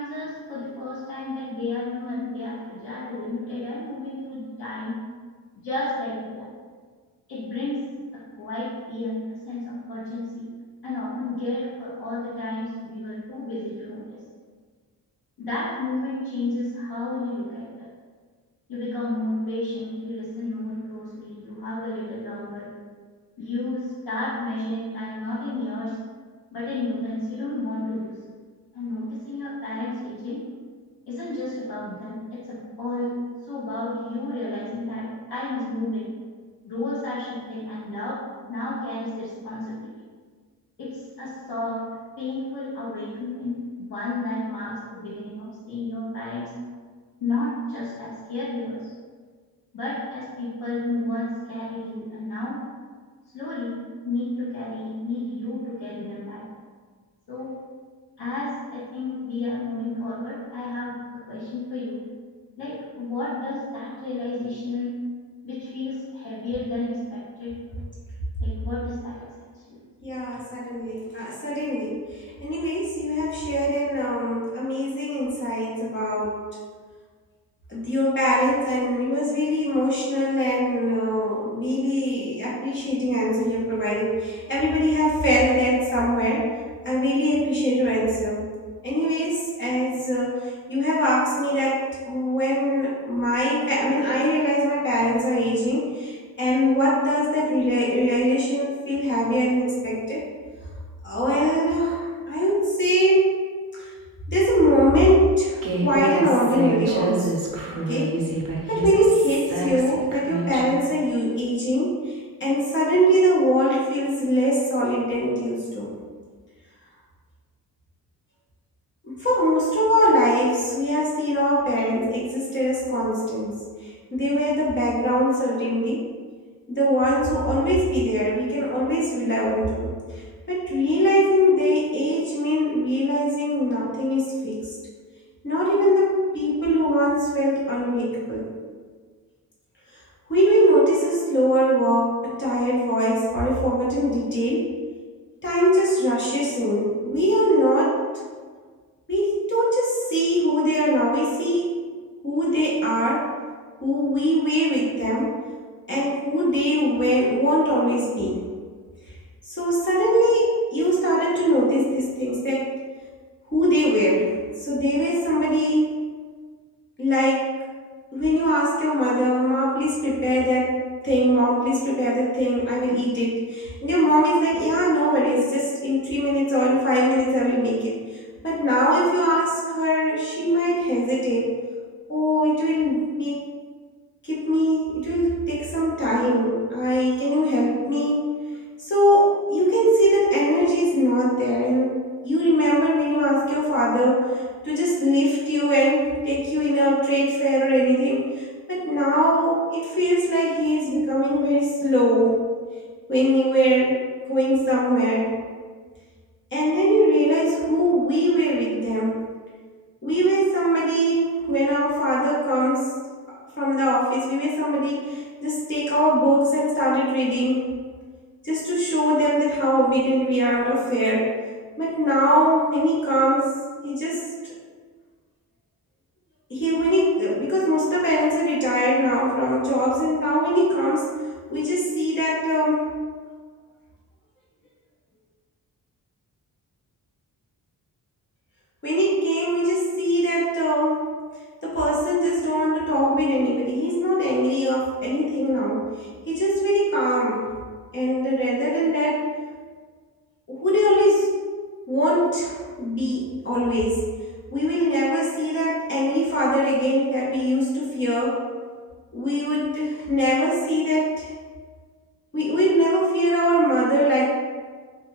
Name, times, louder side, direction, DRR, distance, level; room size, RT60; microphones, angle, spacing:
voice 1, 0.0-5.0 5.5-6.5 7.3-7.8 8.1-10.4 10.8-14.2 15.4-17.9 18.7-22.7 23.4-26.0 26.5-28.2 28.7-30.4 31.1-33.1 33.5-36.1 36.6-38.2 38.5-39.9 40.8-41.8 42.2-46.6 47.2-48.9 49.7-52.6 53.3-53.8 54.0-56.5 57.3-57.5 58.2-62.0 62.6-64.9 65.4-67.6 68.4-69.3 69.5-69.8, left 2 dB, 90° left, -9 dB, 1.0 m, -31 dB
voice 2, 70.0-72.0 72.4-76.4 77.7-86.5 86.8-88.4 88.8-100.3 101.0-103.5 103.8-103.9 104.3-107.5 107.9-108.1 108.7-115.9 119.0-123.6 124.1-126.1 126.7-130.2 130.5-134.6 135.4-138.5 140.3-144.7 145.4-148.0 149.1-151.8 152.2-153.3 153.8-155.4 155.9-158.4 159.5-162.8 163.5-166.0 167.0-167.6 168.1-181.6 182.1-183.4 184.2-188.3 188.8-192.0 192.2-202.5 203.1-204.0 204.3-205.4 206.5-209.2 210.0-213.0 213.6-217.7 218.4-221.3 221.8-223.6 223.8-224.2 226.5-231.2 231.5-232.9 238.8-241.1 241.6-245.9 246.3-247.5 247.9-249.3 250.5-251.4 251.9-254.0 254.5-258.4 259.1-261.3 262.3-264.2, equal, 30° left, -6 dB, 0.6 m, -22 dB
Human voice, 105.6-110.8, right 2 dB, 65° right, 0.6 m, -27 dB
2.6 x 2.3 x 2.9 m, 1.5 s
wide cardioid pair, 155°, 37 cm